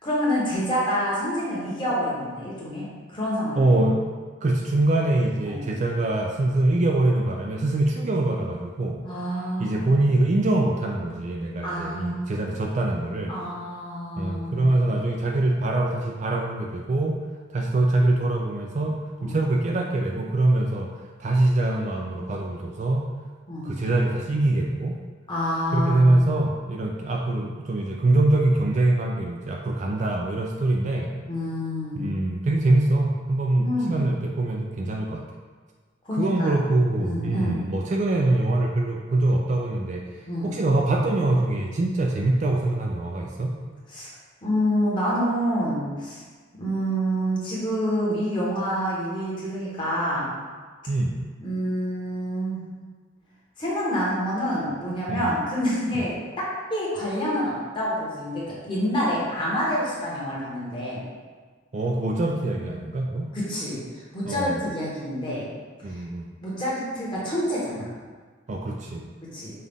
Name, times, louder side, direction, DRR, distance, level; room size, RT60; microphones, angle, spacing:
voice 1, 0.0-3.8 5.4-5.7 9.0-9.9 11.6-12.5 13.3-14.8 19.2-19.4 23.5-23.7 25.3-26.5 31.3-32.1 33.6-34.1 36.0-36.5 37.0-37.7 40.2-40.5 43.9-44.1 44.4-46.2 46.6-50.3 51.4-52.6 53.6-56.2 56.7-61.0 63.3-65.5 65.8-66.0 66.4-67.9 69.3-69.5, equal, 25° left, -7 dB, 1.2 m, -27 dB
voice 2, 3.6-4.1 4.4-9.0 9.6-13.3 14.2-17.2 17.5-20.9 21.2-23.1 23.6-25.0 25.7-31.1 32.0-35.2 36.1-40.0 40.4-43.5 50.9-51.2 55.1-55.4 55.9-56.0 61.7-63.3 64.3-64.6 65.8-66.3 68.5-69.0, right 2 dB, 35° right, 0 dB, 0.3 m, -24 dB
5.5 x 2.4 x 3.5 m, 1.5 s
head